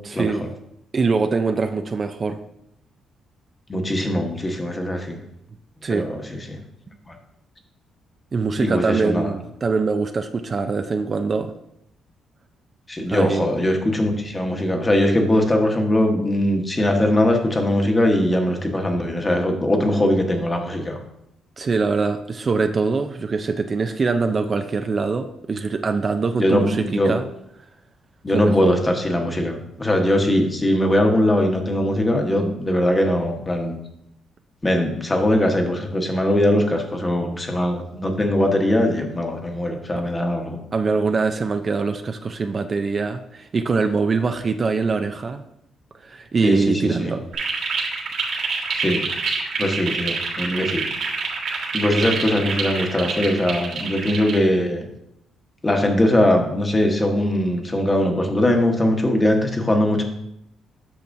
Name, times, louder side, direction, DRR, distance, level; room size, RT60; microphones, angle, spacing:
voice 1, 0.0-0.5 0.9-2.4 5.8-6.1 6.9-7.0 8.3-11.5 13.1-13.6 21.6-27.2 28.3-28.7 40.7-45.4 46.0-47.3, right 4 dB, 40° right, 7 dB, 0.4 m, -23 dB
voice 2, 3.7-5.2 5.9-6.2 6.5-6.6 7.1-7.2 8.6-9.3 12.9-21.0 26.4-27.1 28.2-33.8 34.6-40.6 46.4-47.1 48.7-49.0 49.6-50.9 51.7-54.9 55.6-60.0, left 1 dB, 20° left, 3 dB, 1.2 m, -21 dB
sound 1, 47.3-54.4, right 4 dB, 65° right, 1.7 m, -27 dB
8.5 x 5.9 x 2.6 m, 0.79 s
cardioid pair, 90°, 0 cm